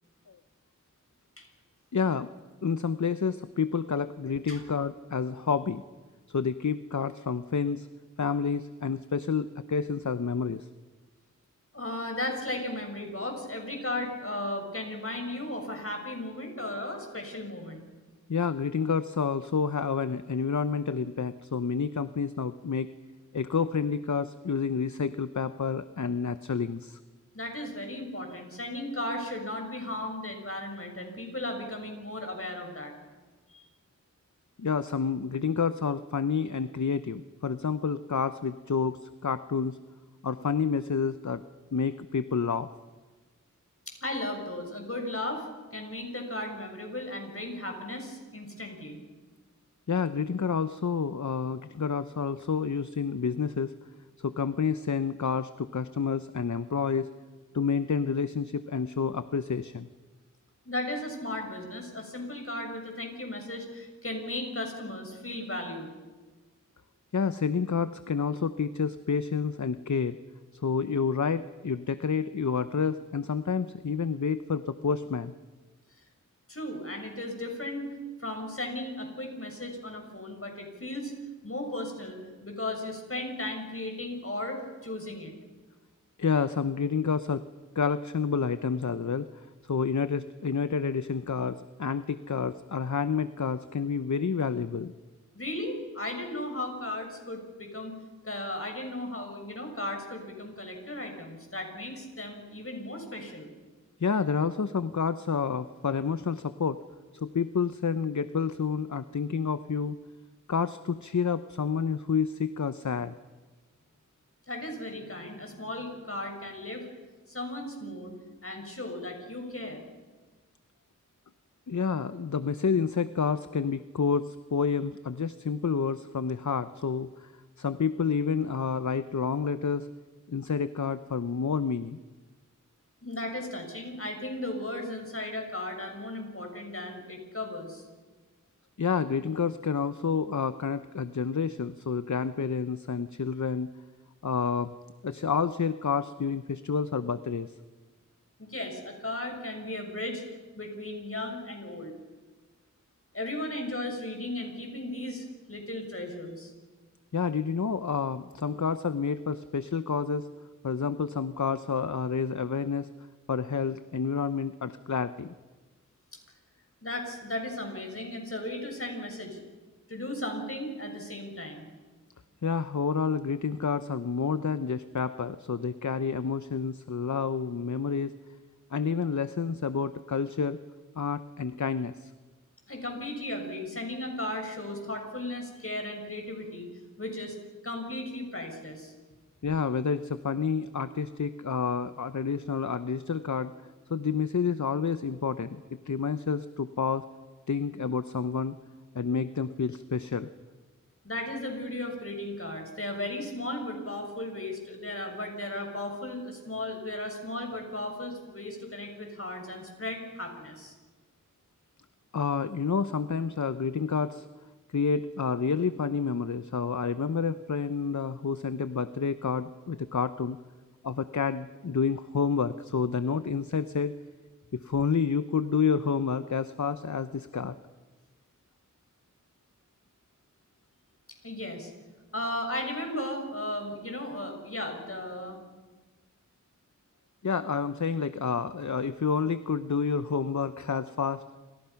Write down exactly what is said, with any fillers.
Yeah, in some places people collect greeting cards as a hobby. So they keep cards from friends, families, and special occasions as memories. Uh, that's like a memory box. Every card uh, can remind you of a happy moment or a special moment. Yeah, greeting cards also have an environmental impact. So many companies now make eco-friendly cards using recycled paper and natural inks. That is very important. Sending cards should not be harm the environment, and people are becoming more aware of that. Yeah, some greeting cards are funny and creative. For example, cards with jokes, cartoons, or funny messages that make people laugh. I love those. A good laugh can make the card memorable and bring happiness instantly. Yeah, greeting card also uh, greeting card are also used in businesses. So companies send cards to customers and employees to maintain relationship and show appreciation. That is a smart business. A simple card with a thank you message can make customers feel valued. Yeah, sending cards can also teach us patience and care. So you write, you decorate, you address, and sometimes even wait for the postman. True, and it is different from sending a quick message on a phone, but it feels more personal because you spend time creating or choosing it. Yeah, some greeting cards are collectionable items as well. So United United Edition cards, antique cards, or handmade cards can be very valuable. Really? I didn't know how cards could become uh, I didn't know how, you know, cards could become collector items. That makes them even more special. Yeah, there are also some cards uh, for emotional support. So people send get well soon are thinking of you. Cards to cheer up someone who is sick or sad. That is very kind. A small card can lift someone's mood and show that you care. Yeah, the message inside cards can be quotes, poems, or just simple words from the heart. So some people even uh, write long letters inside a card for more meaning. That is touching. I think the words inside a card are more important than it covers. Yeah, greeting cards can also uh, connect a generation. So grandparents and children uh, all share cards during festivals or birthdays. Yes, a card can be a bridge between young and old. Everyone enjoys reading and keeping these little treasures. Yeah, did you know uh, some cards are made for special causes? For example, some cards are, uh, raise awareness for health, environment, or clarity. That's that is amazing. It's a way to send message to do something at the same time. Yeah, overall, greeting cards are more than just paper. So they carry emotions, love, memories, and even lessons about culture, art, and kindness. I completely agree. Sending a card shows thoughtfulness, care, and creativity, which is completely priceless. Yeah, whether it's a funny, artistic, uh, or traditional, or digital card, so the message is always important. It reminds us to pause, think about someone, and make them feel special. That is the beauty of greeting cards. They are very small but powerful ways to there are but there are powerful small there are small but powerful ways to connect with hearts and spread happiness. Uh, you know, sometimes uh, greeting cards create uh, really funny memories. So I remember a friend uh, who sent a birthday card with a cartoon of a cat doing homework. So the note inside said, "If only you could do your homework as fast as this cat." Yes. Uh, I remember um, you know uh, yeah the Yeah, I'm saying like, uh, uh, if you only could do your homework as fast.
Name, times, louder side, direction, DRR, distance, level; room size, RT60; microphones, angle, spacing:
voice 1, 1.9-2.3 2.6-5.8 6.3-7.9 8.2-10.7 18.3-22.9 23.3-27.0 34.6-39.8 40.2-41.4 41.7-42.7 49.9-53.7 54.2-57.1 57.5-59.9 67.1-70.2 70.5-75.3 86.2-87.4 87.7-94.9 104.0-106.8 107.1-110.0 110.5-113.1 121.7-127.3 127.6-129.9 130.3-132.0 138.8-143.7 144.2-144.7 145.0-147.6 157.1-160.3 160.6-162.9 163.3-165.3 172.4-178.1 178.7-180.6 181.0-182.1 189.4-193.5 193.9-197.1 197.5-198.6 198.9-200.3 212.1-214.2 214.7-220.4 220.8-223.9 224.5-227.6 237.2-241.4, left 6 dB, 70° left, 13 dB, 0.8 m, -29 dB
voice 2, 11.7-17.8 27.3-32.9 33.5-33.6 43.9-49.0 60.6-65.9 76.5-81.1 81.4-85.3 95.3-98.0 98.2-103.5 114.5-116.9 117.3-118.2 118.4-119.8 133.0-137.8 148.4-150.2 150.6-151.9 153.1-156.5 166.8-169.4 169.9-171.7 182.7-186.7 187.0-187.3 187.6-188.9 201.0-210.7 231.2-231.7 232.1-235.4, left 1 dB, 45° left, 3 dB, 6.6 m, -36 dB
29.0 x 27.0 x 5.8 m, 1.3 s
wide cardioid pair, 50°, 31 cm